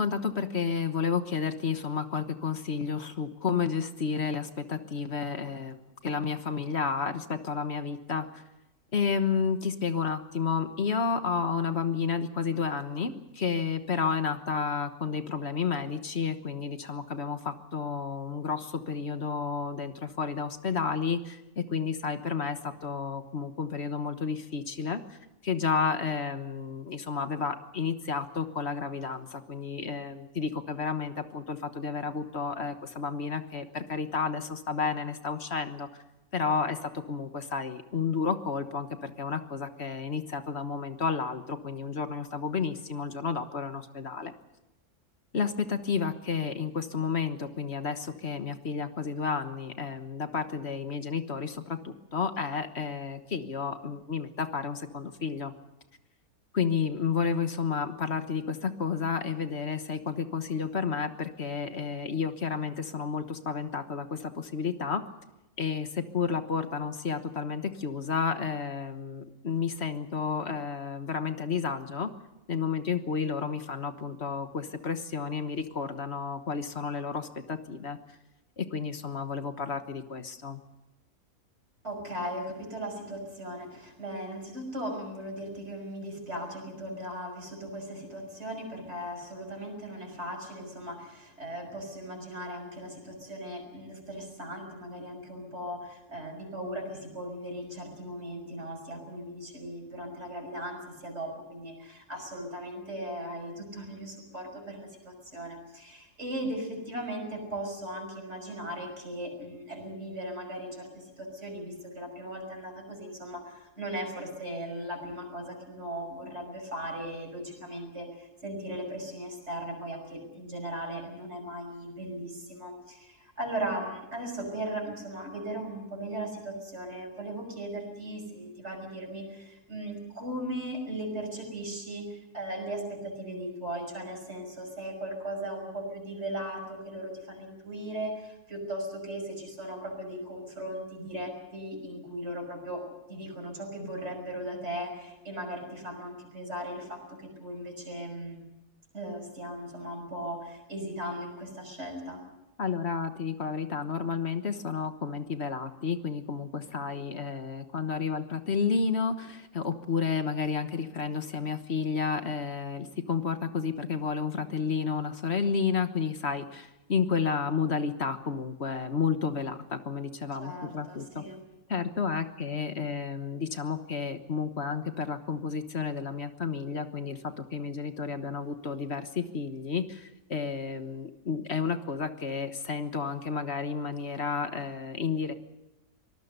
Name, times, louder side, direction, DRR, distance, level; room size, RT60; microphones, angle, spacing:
voice 1, 0.0-8.4 8.9-25.0 25.4-35.9 36.3-44.3 45.3-55.5 56.5-65.0 65.6-72.1 72.5-78.0 78.6-80.6 152.6-171.2 171.7-185.3, left 6 dB, 50° left, 9 dB, 1.4 m, -31 dB
voice 2, 81.8-148.4 148.9-152.2 170.4-171.4, right 1 dB, 45° right, 2 dB, 6.1 m, -38 dB
25.0 x 19.0 x 6.8 m, 0.97 s
omnidirectional pair, 1.6 m